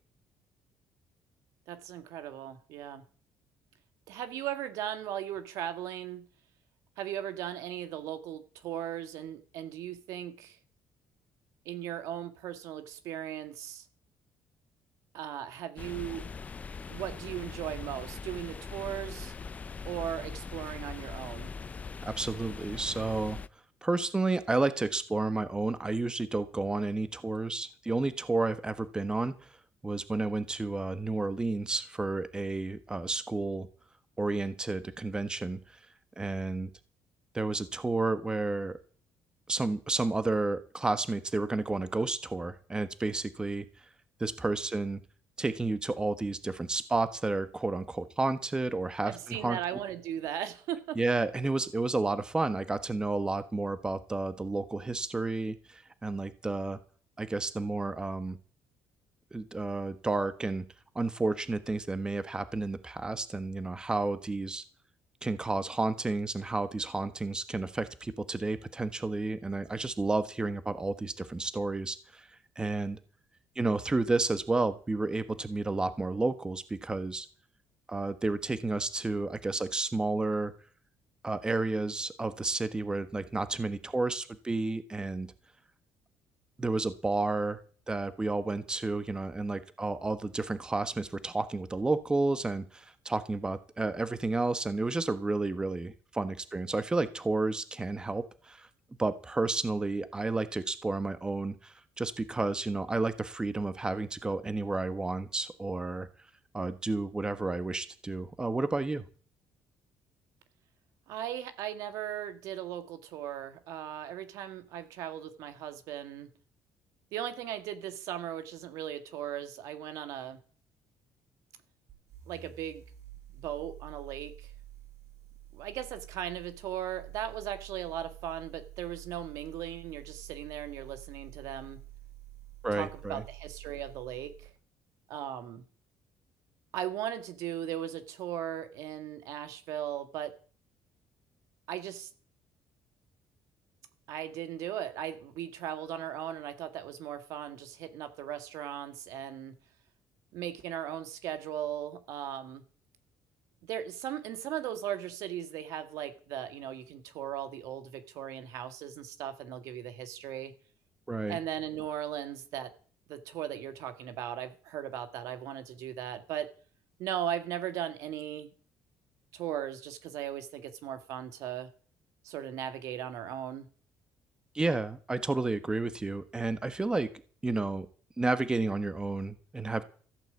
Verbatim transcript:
That's incredible. Yeah. Have you ever done while you were traveling? Have you ever done any of the local tours? And and do you think, in your own personal experience, uh, have you what do you enjoy most, doing the tours or exploring on your own? Absolutely. So, personally, I like to explore on my own. I usually don't go on any tours. The only tour I've ever been on was when I went to uh, New Orleans for a uh, school oriented convention. And there was a tour where some some other classmates, they were going to go on a ghost tour, and it's basically this person taking you to all these different spots that are quote unquote haunted or I've have been seen that. I haunted. want to do that. Yeah, and it was it was a lot of fun. I got to know a lot more about the the local history and like the I guess the more um uh dark and unfortunate things that may have happened in the past, and you know how these can cause hauntings and how these hauntings can affect people today potentially. And I, I just loved hearing about all these different stories. And you know through this as well, we were able to meet a lot more locals because uh, they were taking us to, I guess, like smaller uh, areas of the city where like not too many tourists would be. And there was a bar that we all went to, you know, and like all, all the different classmates were talking with the locals and talking about uh, everything else. And it was just a really, really fun experience. So I feel like tours can help, but personally, I like to explore on my own just because, you know, I like the freedom of having to go anywhere I want or uh, do whatever I wish to do. Uh, what about you? I I never did a local tour. Uh, every time I've traveled with my husband, the only thing I did this summer, which isn't really a tour, is I went on a like a big boat on a lake. I guess that's kind of a tour. That was actually a lot of fun, but there was no mingling. You're just sitting there and you're listening to them Right, talk about right. the history of the lake. Um, I wanted to do, there was a tour in Asheville, but I just I didn't do it. I We traveled on our own, and I thought that was more fun, just hitting up the restaurants and making our own schedule. Um, there some in some of those larger cities, they have like the, you know, you can tour all the old Victorian houses and stuff, and they'll give you the history. Right. And then in New Orleans, that the tour that you're talking about, I've heard about that. I've wanted to do that, but no, I've never done any tours just because I always think it's more fun to sort of navigate on our own. Yeah, I totally agree with you. And I feel like, you know, navigating on your own and have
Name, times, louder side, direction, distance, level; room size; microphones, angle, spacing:
voice 1, 1.7-3.0 4.1-6.2 7.0-10.6 11.7-13.9 15.1-16.3 16.9-19.3 19.8-21.5 49.1-51.0 111.1-116.3 117.1-120.4 122.3-122.8 123.3-124.5 125.5-131.8 132.7-134.5 135.1-135.6 136.7-140.4 141.7-142.1 144.1-149.5 150.3-152.6 153.7-160.5 161.3-162.8 163.1-166.5 167.0-168.5 169.3-171.7 172.2-173.7, right 11 dB, 85° right, 2.0 m, -38 dB
sound 1, 15.8-23.5, left 5 dB, 30° left, 0.6 m, -41 dB
voice 2, 22.0-23.4 23.8-29.5 29.8-33.7 34.2-35.6 36.2-36.7 37.3-38.8 39.5-43.6 44.2-45.0 45.4-49.6 50.9-56.8 57.2-58.4 59.3-60.6 60.9-64.6 65.2-72.3 72.6-73.0 73.5-77.3 77.9-80.5 81.2-85.3 86.6-87.6 87.9-98.7 99.0-106.1 106.5-109.0 132.6-133.2 161.1-161.4 174.5-177.1 177.4-177.9 178.2-179.8, right 3 dB, 15° right, 1.3 m, -31 dB
sound 2, 121.9-134.6, right 13 dB, 60° right, 4.9 m, -49 dB
14.5 x 8.9 x 8.1 m
cardioid pair, 115°, 5 cm